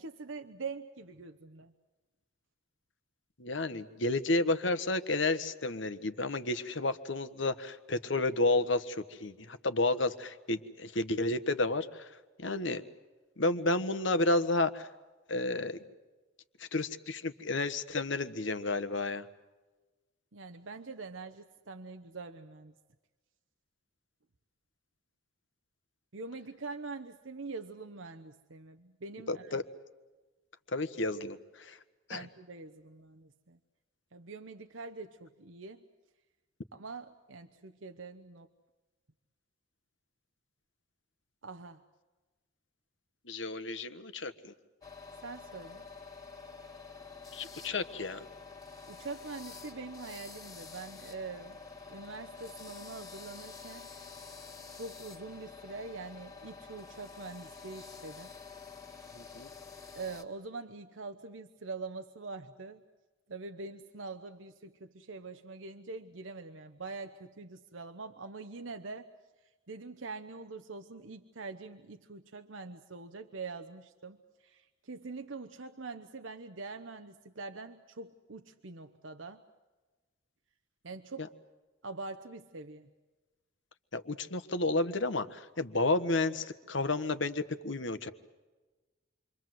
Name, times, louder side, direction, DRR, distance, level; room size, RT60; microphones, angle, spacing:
voice 1, 0.0-1.7 20.3-22.7 26.1-29.6 32.1-33.6 34.1-35.8 36.7-38.5 41.4-41.8 45.2-45.9 48.9-51.6 51.9-53.9 54.7-58.3 59.9-62.8 63.3-69.1 69.7-79.4 80.8-81.3 81.8-82.9, right 3 dB, 80° right, 7 dB, 1.0 m, -44 dB
voice 2, 3.4-12.1 12.4-12.8 13.4-14.9 15.3-15.8 16.7-19.3 29.3-29.6 30.7-31.8 32.1-32.3 43.2-44.5 47.3-48.2 59.1-59.5 83.9-88.1, left 2 dB, 70° left, 12 dB, 1.4 m, -31 dB
sound 1, 44.8-60.2, left 4 dB, 20° left, 2.3 m, -48 dB
28.5 x 24.0 x 7.9 m, 1.2 s
head